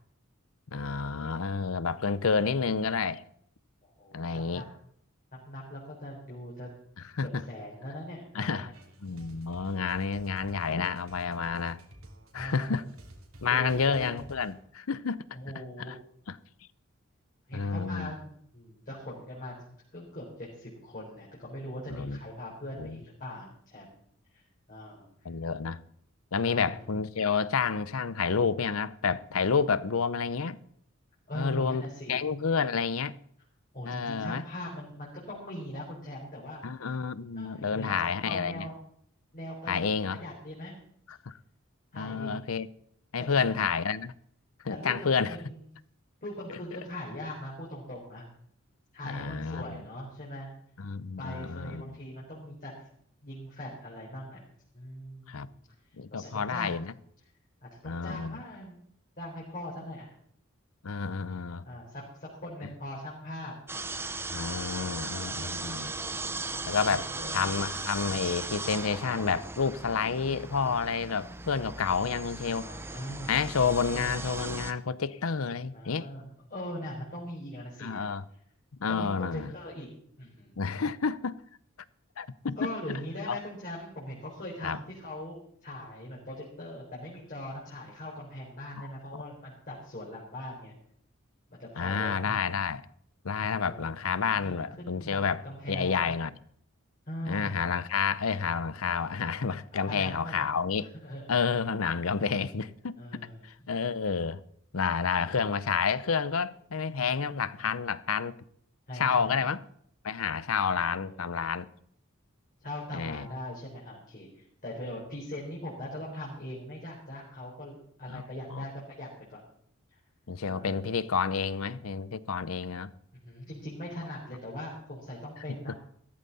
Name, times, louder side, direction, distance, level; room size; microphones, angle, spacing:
voice 1, 0.7-3.2 4.1-4.6 7.1-7.4 8.3-8.7 9.0-11.8 12.3-12.8 13.4-15.2 15.8-15.9 16.3-16.4 17.5-18.1 21.9-22.2 22.8-23.0 25.2-25.8 26.3-30.6 31.3-31.8 32.1-33.2 33.9-34.4 36.6-38.7 39.7-40.2 41.1-41.4 41.9-42.7 43.1-44.1 44.6-45.4 46.5-46.6 49.0-49.8 50.8-52.0 55.3-55.5 56.0-56.9 57.8-58.4 60.8-61.6 64.3-65.9 66.7-67.1 67.3-72.7 73.3-76.1 77.8-78.2 78.8-79.5 80.6-81.4 82.2-83.0 83.3-83.4 84.6-84.8 88.7-88.9 91.8-92.8 93.2-95.4 95.7-96.3 97.3-100.9 101.3-104.4 104.7-108.4 108.9-109.7 110.0-111.7 112.9-113.3 118.1-118.2 118.5-118.6 120.3-122.9, left 5 dB, 80° left, 0.7 m, -29 dB
voice 2, 4.0-4.7 5.3-6.7 7.4-8.8 12.3-12.8 13.5-14.2 15.3-16.0 17.5-19.6 19.9-23.9 24.3-24.4 24.7-25.3 26.5-26.8 31.3-32.2 33.7-36.6 37.4-38.8 39.3-40.8 41.9-42.4 43.2-43.7 44.7-45.7 46.2-48.3 48.9-50.5 51.2-52.9 53.2-54.4 54.7-55.5 56.1-56.8 57.6-58.8 59.2-60.1 61.6-63.5 66.9-67.5 72.6-73.3 73.9-74.1 75.7-78.1 78.9-79.9 80.2-80.8 82.6-90.7 91.5-92.4 93.4-93.9 94.3-96.2 97.1-97.6 99.7-100.5 101.0-101.3 103.0-103.4 108.9-109.4 110.8-111.3 112.6-119.4 119.9-120.0 120.5-120.8 123.2-125.8, left 1 dB, 40° left, 4.0 m, -41 dB
sound 1, 8.7-14.5, right 1 dB, 75° right, 3.0 m, -51 dB
sound 2, 63.7-74.7, right 3 dB, 10° right, 0.7 m, -37 dB
15.0 x 14.0 x 4.1 m
head